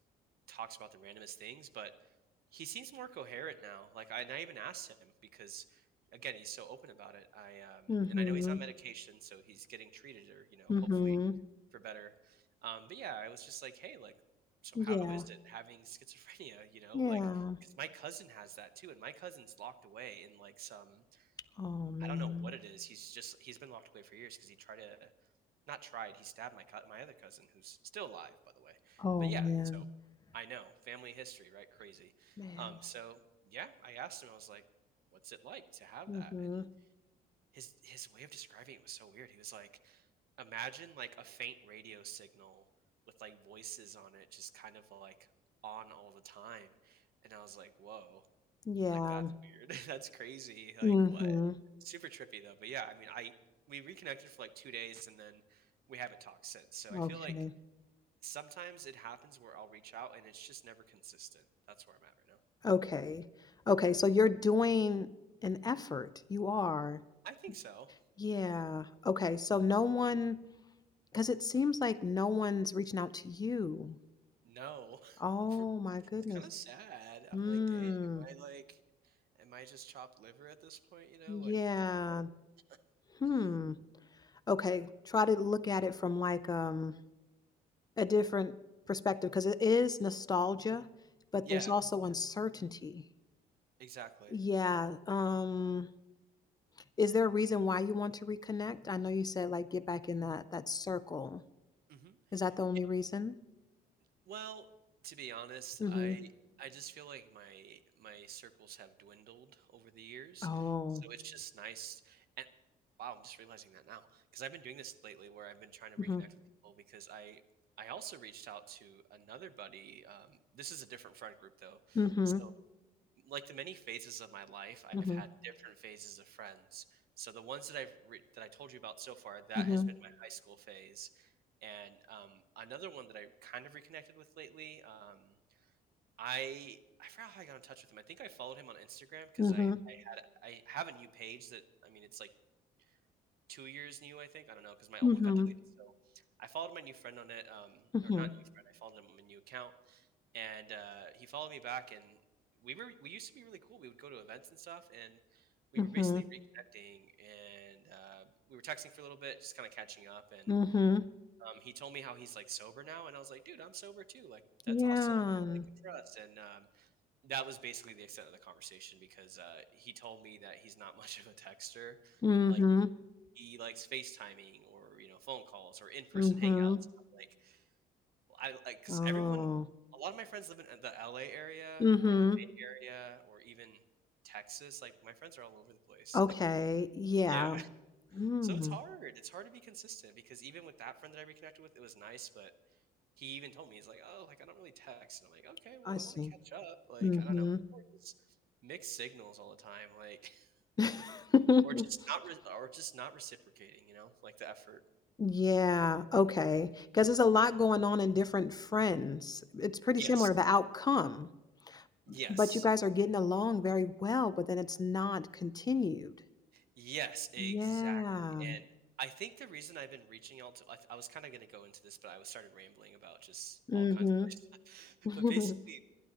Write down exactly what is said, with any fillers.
talks about the randomest things, but he seems more coherent now. Like, I, and I even asked him because, again, he's so open about it. I um, and I know he's on Mhm. medication, so he's getting treated, or you know, hopefully Mhm. for better. Um, but yeah, I was just like, hey, like, so how is Yeah. it having schizophrenia? You know, like, Yeah. because my cousin has that too, and my cousin's locked away in like some, Oh, I don't know what it man. is. He's just he's been locked away for years because he tried to, not tried, he stabbed my co- my other cousin who's still alive, by the way. But Oh, yeah, so man. I know family history, right? Crazy. Um, Man. so yeah, I asked him. I was like, "What's it like to have that?" And Mhm. his his way of describing it was so weird. He was like, "Imagine like a faint radio signal with like voices on it, just kind of like on all the time." And I was like, "Whoa." Like, Yeah. that's weird. That's crazy. Like, what? Mhm. Super trippy though. But yeah, I mean, I we reconnected for like two days and then we haven't talked since. So I feel like Okay. sometimes it happens where I'll reach out and it's just never consistent. That's where I'm at right now. Okay. Okay, so you're doing an effort. You are. I think so. Yeah. Okay, so no one, because it seems like no one's reaching out to you. No. For Oh my It's kind of goodness. sad. I'm like, "Dang, am I Mm. like am I just chopped liver at this point, you know? Like, what the hell?" Yeah. Hmm. Okay, try to look at it from like um a different perspective because it is nostalgia, but there's Yeah, also uncertainty. exactly. Yeah. Um, is there a reason why you want to reconnect? I know you said like get back in that that circle. Mhm. Is that the only reason? Well, to be honest, I Mhm. I just feel like my my circles have dwindled over the years. So Oh. it's just nice. And wow, I'm just realizing that now because I've been doing this lately where I've been trying to reconnect with Mhm. people because I I also reached out to another buddy. Um, this is a different friend group though. So Mhm. like the many phases of my life, I've had Mhm. different phases of friends. So the ones that I've re- that I told you about so far, that has been my Mhm. high school phase, and um, another one that I kind of reconnected with lately. Um, I I forgot how I got in touch with him. I think I followed him on Instagram because I I Mhm. had I have a new page that, I mean, it's like two years new, I think. I don't know, because my old one got deleted. Mhm. So I followed my new friend on it, um, or not new Mhm. friend. I followed him on my new account, and uh, he followed me back, and we were we used to be really cool. We would go to events and stuff, and we were basically Mhm. reconnecting, and uh, we were texting for a little bit, just kind of catching up. And Mhm. um, he told me how he's like sober now, and I was like, dude, I'm sober too. Like, that's awesome. Like, Yeah. good for us. And um, that was basically the extent of the conversation because uh, he told me that he's not much of a texter. Like, Mhm. he likes FaceTiming or you know phone calls or in-person hangouts. I'm Mhm. like, I like because everyone, Oh. a lot of my friends live in uh, the L A area or the Bay Mhm. Area or even Texas. Like, my friends are all over the place. Okay. Yeah. Yeah. So it's Mm. hard. It's hard to be consistent because even with that friend that I reconnected with, it was nice, but he even told me, he's like, "Oh, like, I don't really text." And I'm like, "Okay, well, I I wanna see. catch up." Like, I don't know, people are Mhm. just mixed signals all the time, like, or just not re or just not reciprocating, you know, like, the effort. Yeah, okay. Because there's a lot going on in different friends. It's pretty similar, Yes. the outcome, but you Yes. guys are getting along very well, but then it's not continued. Yes, exactly, Yeah. and I think the reason I've been reaching out to I I was kinda gonna go into this, but I was started rambling about just all kinds of other Mhm. stuff, but basically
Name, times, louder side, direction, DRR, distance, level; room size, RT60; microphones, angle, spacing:
voice 1, 0.5-1.9 2.5-5.8 6.1-10.7 11.0-11.2 11.7-14.1 14.6-17.2 17.6-21.3 22.0-25.1 25.7-29.9 30.3-34.6 35.1-36.6 37.5-40.1 40.4-42.6 43.2-45.1 45.6-48.2 48.9-51.4 51.8-53.3 53.7-57.3 58.2-61.4 61.8-62.4 67.2-67.9 74.4-75.2 75.5-75.6 76.3-81.6 82.1-82.2 91.4-91.7 93.8-94.3 101.9-102.4 104.3-104.7 105.0-106.3 106.6-112.5 113.0-116.3 116.6-117.4 117.8-122.0 122.4-122.5 123.2-131.3 131.6-135.4 136.2-142.3 143.5-145.5 145.8-150.1 150.3-152.2 152.6-160.5 161.4-166.9 167.2-172.2 172.5-172.6 173.4-176.7 177.1-177.6 178.3-179.5 179.9-183.8 184.2-186.2 187.3-187.7 188.1-192.5 193.2-197.5 197.7-198.1 198.6-200.5 201.6-201.7 202.1-204.8 209.9-210.3 212.1-212.7 216.5-218.7 219.0-224.4 224.7-225.8, right 9 dB, 65° right, 13 dB, 0.9 m, -47 dB
voice 2, 7.9-8.6 10.7-11.4 14.8-15.2 16.9-17.6 21.6-22.5 29.0-29.8 32.4-32.6 36.1-36.7 48.7-49.3 50.8-51.6 56.9-57.5 62.6-63.3 63.7-65.1 65.4-67.0 68.2-70.5 71.1-74.0 75.2-76.4 77.3-78.3 81.3-82.3 83.1-83.8 84.5-87.0 88.0-88.6 88.9-90.9 91.3-93.0 94.3-95.9 97.0-101.4 102.3-103.4 105.8-106.2 110.4-111.1 116.0-116.2 121.9-122.5 124.9-125.2 129.6-129.9 139.4-139.8 145.0-145.5 147.9-148.3 155.8-156.2 160.5-161.1 164.7-165.7 172.2-172.9 176.1-176.8 178.9-179.6 181.8-182.4 186.1-187.6 188.1-188.8 195.8-196.3 197.0-197.6 200.8-201.9 205.2-211.3 211.7-216.1 217.4-218.6 223.7-224.3 225.0-225.6, left 5 dB, 25° left, 15 dB, 0.5 m, -31 dB
29.5 x 11.5 x 3.0 m, 1.1 s
cardioid pair, 110°, 17 cm